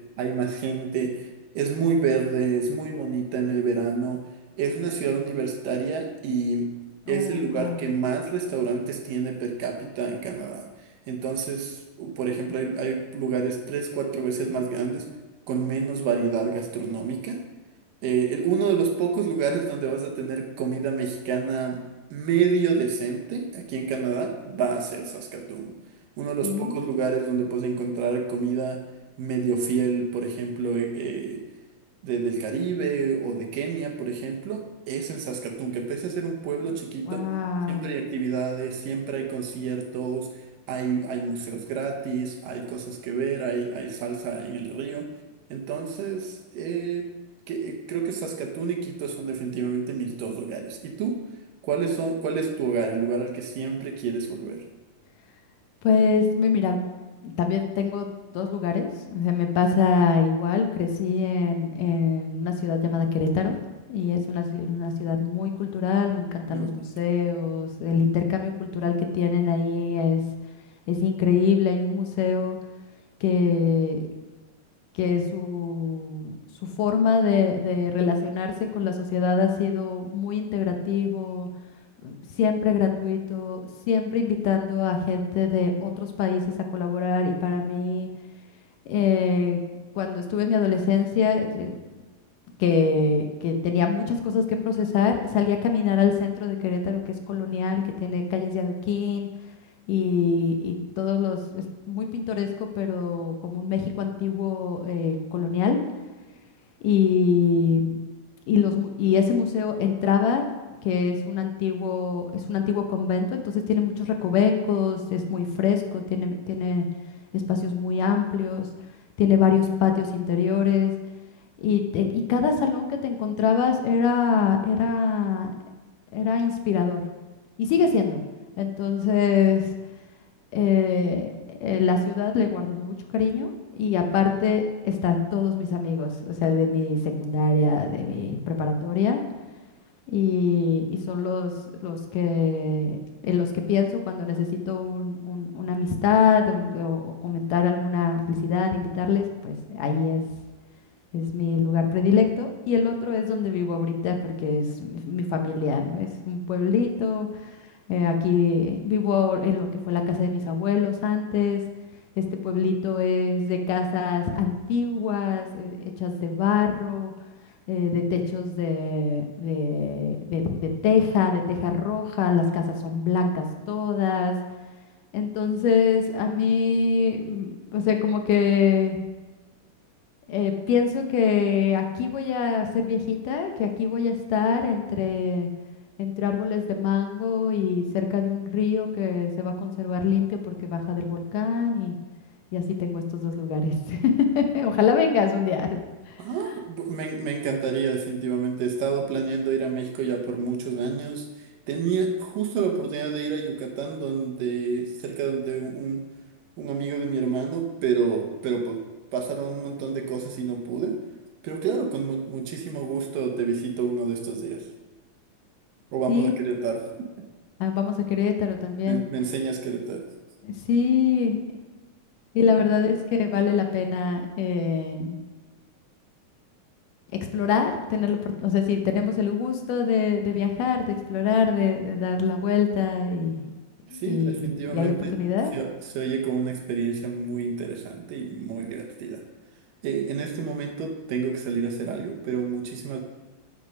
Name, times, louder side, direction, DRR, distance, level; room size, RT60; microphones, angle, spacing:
voice 1, 0.2-1.3 1.6-4.2 4.6-6.7 7.1-10.7 11.1-15.1 15.5-17.4 18.0-21.8 22.1-25.7 26.2-28.8 29.2-31.4 32.0-37.2 37.7-40.3 40.7-45.1 45.5-47.1 47.5-51.2 51.6-54.6 66.5-66.9 196.2-201.3 201.7-206.0 206.6-208.8 209.1-211.0 211.4-214.7 215.9-217.1 218.9-220.1 233.9-235.1 235.5-239.2 239.8-243.0, right 6 dB, 80° right, 3 dB, 2.6 m, -28 dB
voice 2, 7.1-7.8 26.4-26.8 37.1-37.9 55.8-56.8 57.2-58.1 58.3-63.6 63.9-70.2 70.9-72.6 73.2-74.0 75.0-76.3 76.6-81.5 82.0-83.6 83.9-86.4 86.7-88.1 88.9-89.6 90.0-91.8 92.6-99.3 99.9-105.8 106.8-108.0 108.5-110.5 110.8-116.9 117.3-118.7 119.2-120.9 121.6-125.5 126.1-127.0 127.6-128.2 128.6-129.7 130.5-133.5 133.8-139.2 140.1-141.5 141.8-143.0 143.2-150.3 151.1-157.3 157.9-161.6 162.2-167.1 167.7-174.4 175.1-179.0 180.3-185.5 186.0-192.0 192.5-196.2 216.1-216.3 217.6-219.0 220.4-221.4 222.4-225.2 227.3-233.4 233.9-235.5, left 6 dB, 75° left, 4 dB, 2.5 m, -24 dB
8.1 x 6.8 x 5.3 m, 1.2 s
omnidirectional pair, 3.9 m